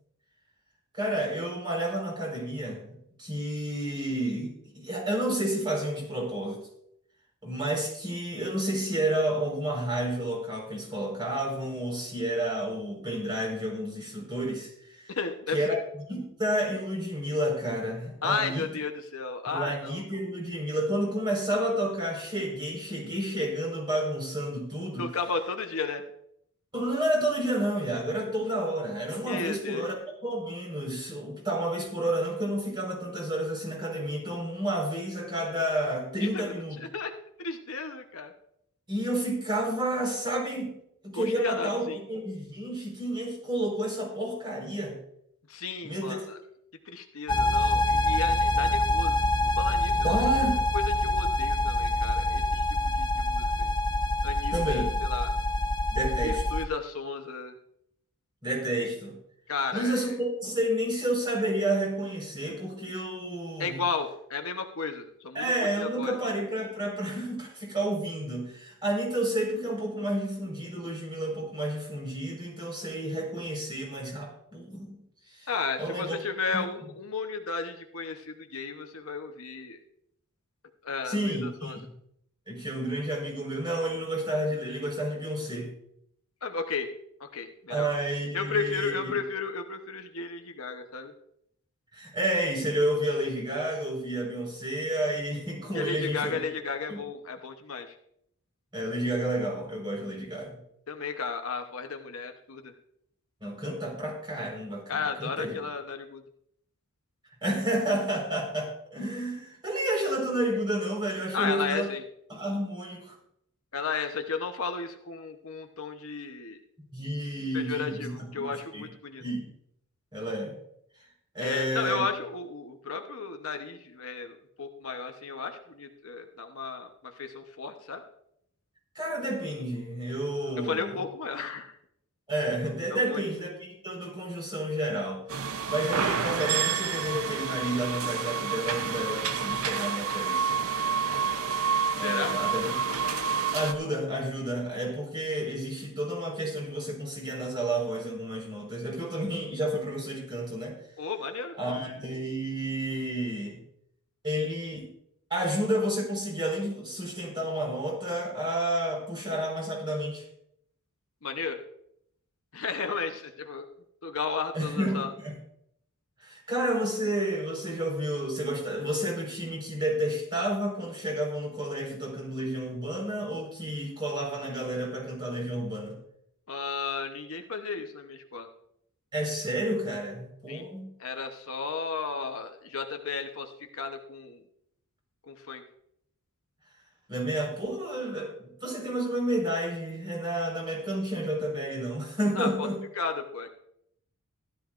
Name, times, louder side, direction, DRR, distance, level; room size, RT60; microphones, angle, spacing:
voice 1, 0.9-6.6 7.4-15.1 15.5-18.6 19.5-25.1 26.7-36.8 38.9-40.7 41.0-45.0 45.8-46.2 49.9-50.6 54.5-55.0 55.9-56.6 58.4-59.1 59.7-63.7 65.3-75.0 75.3-75.5 75.8-76.1 76.5-76.6 81.1-81.9 82.5-85.7 87.7-89.1 91.9-96.4 96.9-97.0 98.7-100.6 103.4-104.8 105.2-105.6 107.4-111.9 112.3-113.1 116.9-118.9 119.2-119.5 120.1-120.5 121.3-122.0 128.9-131.0 132.3-140.5 141.9-142.7 143.4-150.7 151.6-153.6 154.2-154.8 155.3-160.2 164.5-165.3 166.2-176.0 179.1-180.9 187.1-192.8, right 1 dB, 20° right, -1 dB, 4.7 m, -30 dB
voice 2, 15.1-15.6 18.2-20.0 25.0-26.0 29.2-29.9 36.2-37.1 37.4-38.3 41.1-42.0 45.5-46.4 46.9-49.1 49.6-50.2 50.7-53.7 54.2-55.3 56.2-57.5 59.5-60.1 63.6-65.4 65.8-66.2 75.5-79.8 80.8-81.8 86.4-86.9 87.2-87.9 88.3-91.1 95.7-97.9 100.9-102.7 104.9-106.2 111.3-112.0 113.7-116.6 117.5-119.2 121.4-128.0 130.6-131.8 132.9-133.3 142.0-142.3 151.0-151.5 161.2-161.6 162.5-163.7 164.0-165.1 176.5-178.5 180.5-180.6 181.0-184.4 185.3-185.6 192.3-192.7 192.9-193.5, left 5 dB, 65° left, 6 dB, 0.9 m, -34 dB
sound 1, 47.3-56.7, left 1 dB, 20° left, 0.5 m, -26 dB
sound 2, 135.3-143.7, right 6 dB, 70° right, 0.7 m, -29 dB
15.5 x 12.5 x 2.5 m, 0.73 s
head